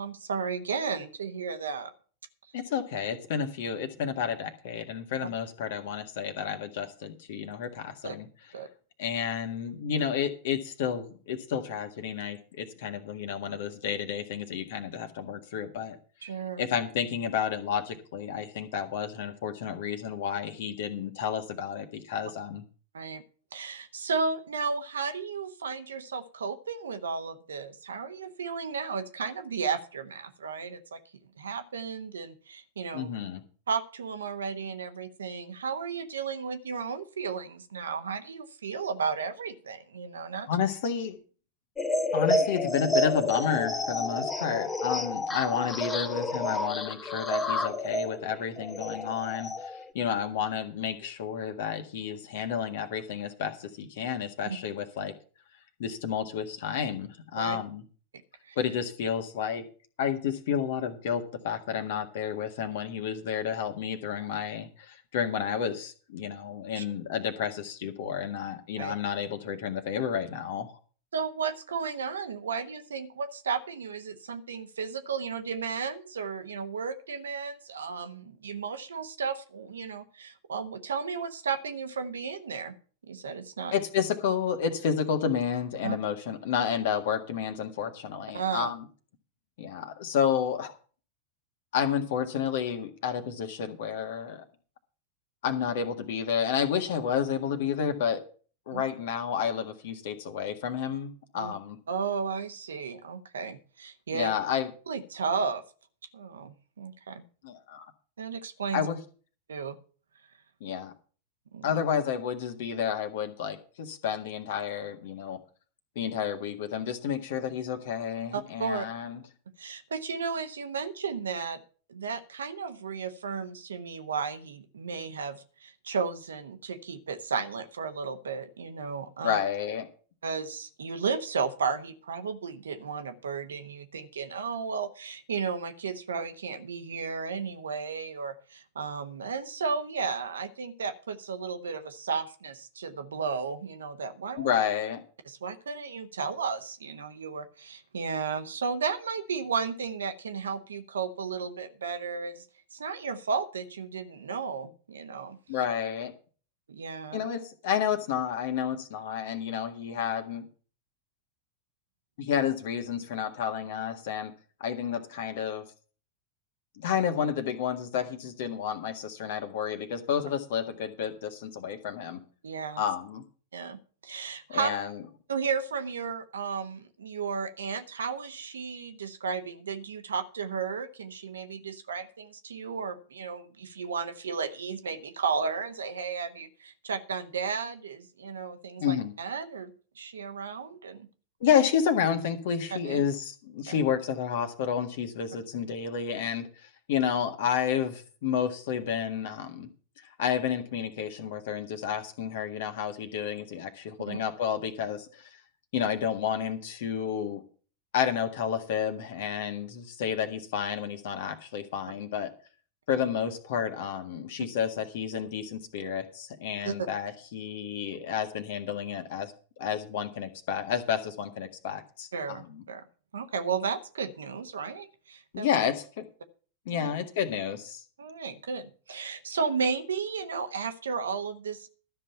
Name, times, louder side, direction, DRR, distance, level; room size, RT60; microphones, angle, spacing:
voice 1, 0.0-1.9 8.0-8.2 8.5-8.7 16.2-16.6 22.9-23.2 23.5-31.0 31.4-33.1 33.7-40.5 44.4-44.6 54.4-54.6 57.4-57.6 58.4-58.5 66.7-66.8 68.8-68.9 71.1-82.7 83.1-83.7 85.8-86.0 88.3-88.7 98.7-98.8 101.3-101.5 101.9-104.3 104.9-105.6 106.1-107.2 108.2-108.9 109.5-109.8 111.5-111.7 118.3-118.8 119.6-121.6 121.9-129.4 130.2-144.5 145.3-152.5 152.7-155.4 156.7-157.2 172.4-172.8 173.5-174.7 175.3-191.1 192.8-193.0 193.7-193.8 204.1-204.2 216.6-216.9 222.1-222.8 223.1-225.5 226.7-226.9 228.0-231.7, right 5 dB, 70° right, 10 dB, 1.1 m, -33 dB
voice 2, 2.5-8.3 9.0-16.0 16.6-22.6 32.9-33.4 40.5-41.2 42.1-55.1 55.8-57.8 58.5-59.7 60.0-70.7 83.7-88.8 89.6-90.7 91.7-94.4 95.4-98.2 98.7-101.8 104.1-104.7 107.4-107.9 108.7-109.0 110.6-110.9 111.6-115.4 115.9-119.2 129.2-129.9 144.4-145.0 155.5-156.1 157.1-160.4 162.2-164.3 164.6-165.6 166.8-172.2 172.8-173.2 174.5-175.0 188.8-189.1 191.4-199.7 200.2-205.3 205.7-207.4 207.9-212.3 212.9-219.3 219.6-222.6 225.3-226.0 226.6-227.8, left 8 dB, 55° left, 7 dB, 1.6 m, -30 dB
sound 1, 41.8-49.8, left 2 dB, 15° left, 1.1 m, -30 dB
13.0 x 6.0 x 6.9 m, 0.39 s
figure-of-eight pair, 90°, 0 cm